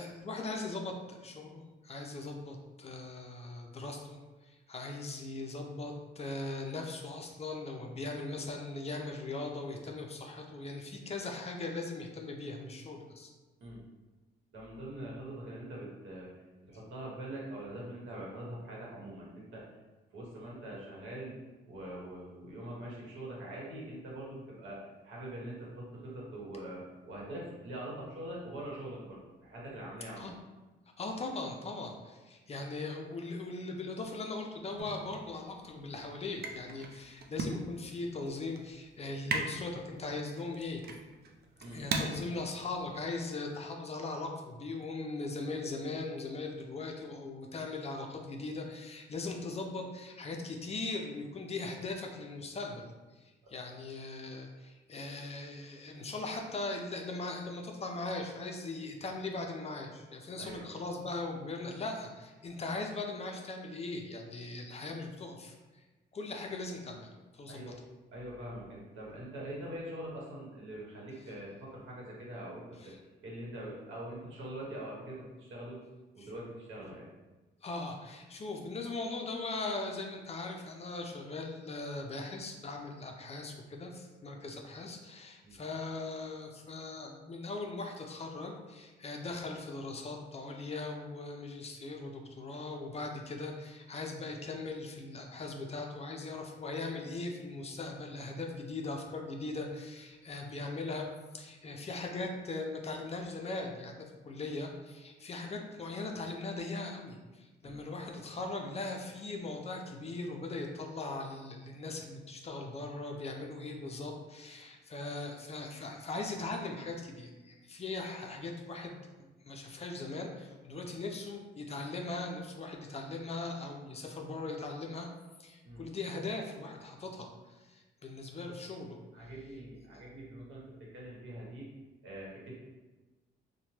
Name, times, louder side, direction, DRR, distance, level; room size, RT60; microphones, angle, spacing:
voice 1, 0.0-13.3 30.2-30.3 31.0-40.8 41.7-52.9 53.2-65.8 66.1-67.7 72.8-73.0 76.2-76.3 77.6-101.1 101.3-125.1 125.4-129.0, left 3 dB, 30° left, 2 dB, 0.4 m, -40 dB
voice 2, 14.5-16.3 16.6-19.6 20.1-21.3 21.7-30.3 41.6-41.8 53.4-53.5 60.4-60.7 67.5-67.8 68.1-72.9 73.2-75.8 76.1-77.1 85.4-85.6 107.6-107.8 125.6-125.8 129.1-131.7 132.0-132.6, right 1 dB, 75° right, -4 dB, 1.0 m, -43 dB
sound 1, 34.8-43.6, right 3 dB, 55° right, 0.4 m, -40 dB
3.0 x 2.1 x 2.8 m, 1.2 s
cardioid pair, 90°, 20 cm